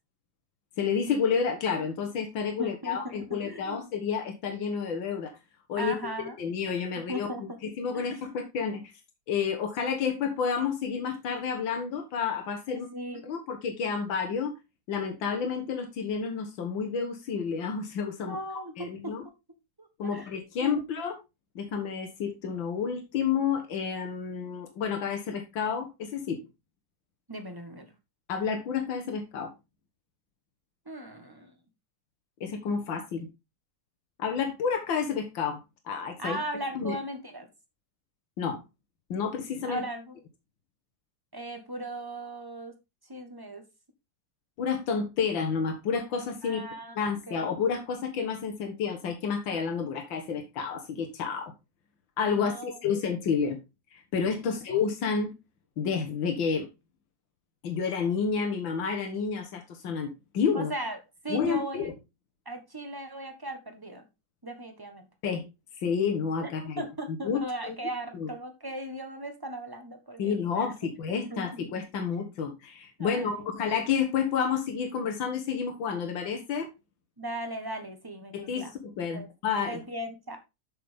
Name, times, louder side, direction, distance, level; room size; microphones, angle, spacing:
voice 1, 0.8-5.3 5.7-6.1 6.4-8.8 9.3-12.9 13.2-14.5 14.9-18.4 18.8-19.2 20.0-21.2 21.6-26.4 28.3-29.5 32.4-33.3 34.2-35.6 35.9-36.4 36.8-37.0 38.4-38.6 39.1-39.8 44.6-46.6 47.0-51.5 52.2-53.6 53.9-55.3 55.8-56.7 57.6-60.7 61.3-61.9 65.2-65.5 65.8-67.4 67.7-67.8 68.1-68.3 70.2-76.7 78.3-79.8, left 6 dB, 90° left, 2.1 m, -30 dB
voice 2, 2.6-3.8 5.8-6.4 7.1-7.6 7.9-8.0 12.7-13.3 18.2-19.1 19.8-20.3 20.6-20.8 27.3-27.9 30.8-31.5 36.2-37.5 39.7-40.1 41.3-42.7 43.1-43.6 46.4-46.9 47.3-47.4 52.3-52.8 54.4-54.6 60.5-61.0 61.2-61.9 62.4-64.0 64.4-65.1 66.8-70.7 71.1-71.6 73.0-73.5 77.2-78.7 79.1-79.3 79.7-80.4, right 1 dB, 15° right, 1.3 m, -38 dB
7.8 x 6.6 x 3.6 m
omnidirectional pair, 2.0 m